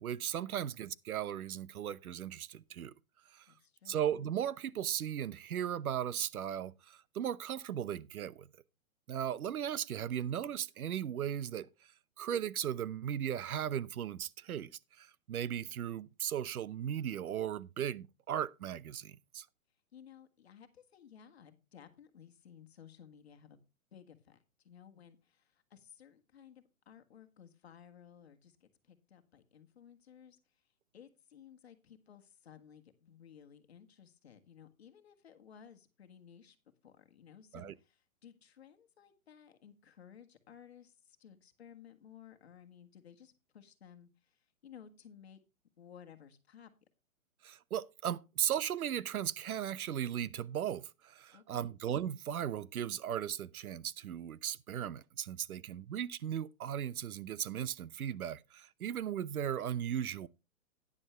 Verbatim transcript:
which sometimes gets galleries and collectors interested too. That's true. So, the more people see and hear about a style, the more comfortable they get with it. Now, let me ask you, have you noticed any ways that critics or the media have influenced taste? Maybe through social media or big art magazines? You know, I have to say, yeah, I've definitely seen social media have a big effect. You know, when a certain kind of artwork goes viral or just gets picked up by influencers, it seems like people suddenly get really interested, you know, even if it was pretty niche before, you know. So, Right. do trends like that encourage artists to experiment more? Or, I mean, do they just push them, you know, to make whatever's popular? Well, um, social media trends can actually lead to both. Okay. Um, going viral gives artists a chance to experiment since they can reach new audiences and get some instant feedback, even with their unusual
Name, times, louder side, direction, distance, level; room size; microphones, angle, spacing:
voice 1, 0.0-2.9 3.3-3.4 3.9-8.5 9.1-11.7 12.2-14.7 15.0-19.5 37.5-37.7 47.4-60.3, right 9 dB, 85° right, 0.8 m, -37 dB
voice 2, 3.5-4.0 19.9-23.6 23.9-24.4 24.6-30.4 30.9-36.6 36.8-45.4 45.8-46.7 51.3-51.7, left 8 dB, 45° left, 1.6 m, -57 dB
11.0 x 9.9 x 3.3 m
hypercardioid pair, 175°, 42 cm